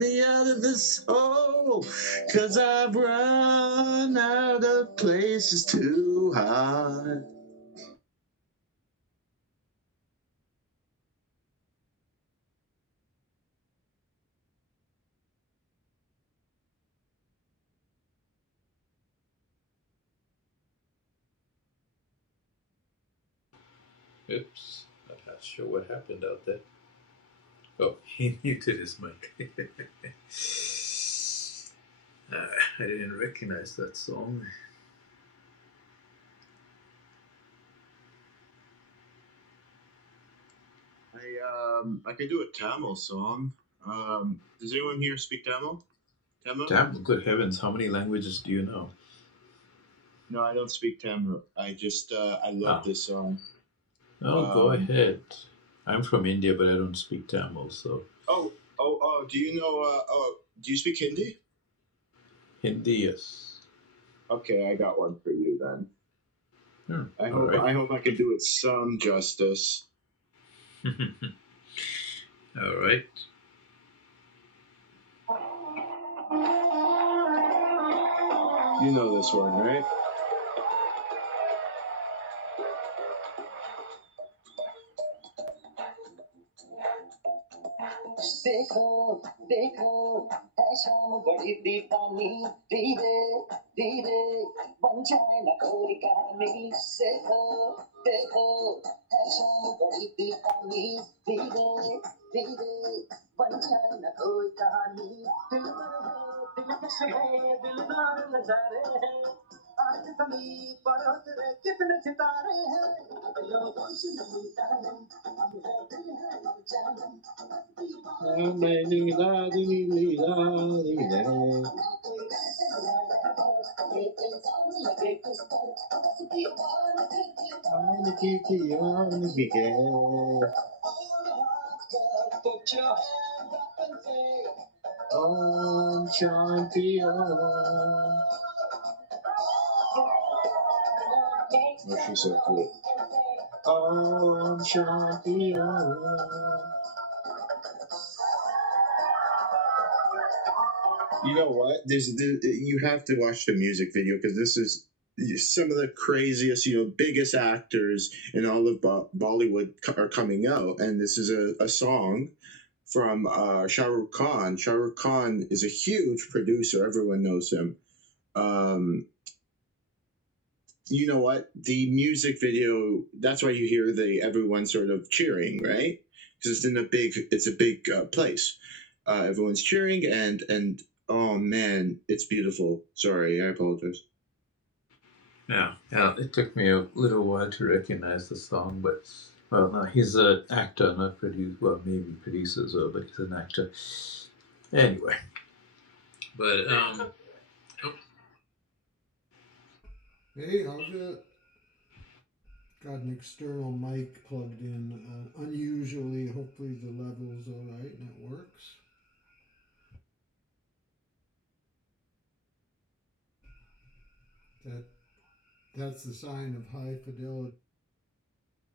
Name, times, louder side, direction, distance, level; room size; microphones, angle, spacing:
voice 1, 0.0-7.9 41.1-43.5 43.8-45.8 46.4-46.7 50.3-53.4 54.3-54.9 58.3-58.5 58.8-60.3 60.6-61.3 64.3-65.8 67.2-69.8 75.3-84.3 84.6-86.1 86.6-154.8 155.2-162.6 162.9-167.7 168.3-169.0 170.9-180.7 181.1-184.0, right 2 dB, 55° right, 0.5 m, -27 dB
voice 2, 24.3-24.8 25.3-26.6 27.8-29.1 30.3-31.6 32.3-34.7 46.7-48.9 52.6-52.8 53.4-53.5 54.2-55.4 55.9-58.0 62.6-63.6 66.9-67.6 70.8-71.3 71.7-72.2 72.5-73.2 185.5-194.3 194.7-195.2 196.3-197.1 197.8-197.9, left 4 dB, 90° left, 0.6 m, -28 dB
voice 3, 200.4-201.3 202.8-208.8 214.6-214.8 215.7-217.5, equal, 15° left, 0.7 m, -37 dB
2.6 x 2.1 x 2.6 m
head